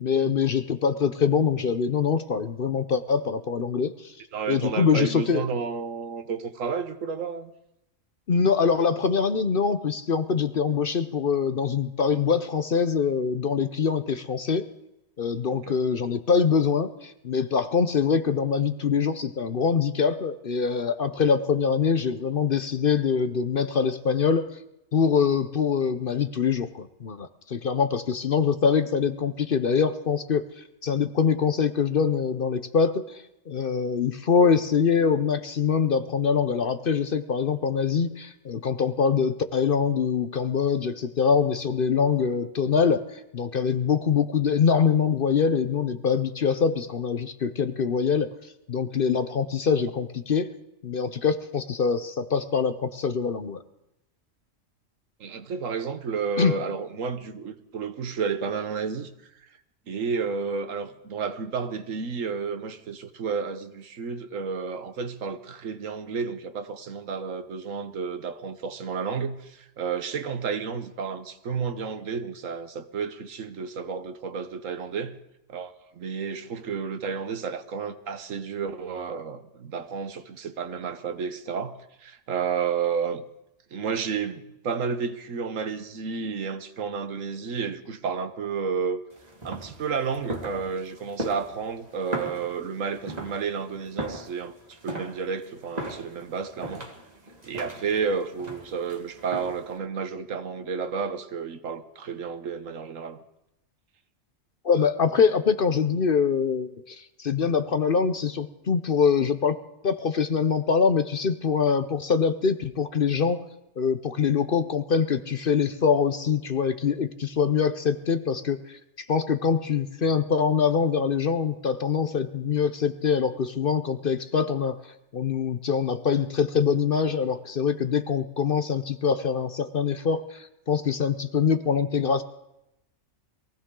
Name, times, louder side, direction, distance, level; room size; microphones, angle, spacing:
voice 1, 0.0-4.2 4.5-5.5 8.3-14.7 15.2-24.5 24.9-50.5 50.8-53.6 56.4-56.5 104.6-109.6 109.8-113.4 113.8-124.8 125.1-132.2, left 6 dB, 50° left, 0.8 m, -24 dB
voice 2, 4.3-7.5 15.5-15.8 55.2-59.1 59.9-75.2 75.5-83.3 83.7-89.0 89.4-96.9 97.4-103.2, right 5 dB, 75° right, 1.4 m, -31 dB
sound 1, 89.1-99.8, right 1 dB, 30° right, 2.1 m, -38 dB
22.5 x 16.0 x 3.8 m
omnidirectional pair, 1.4 m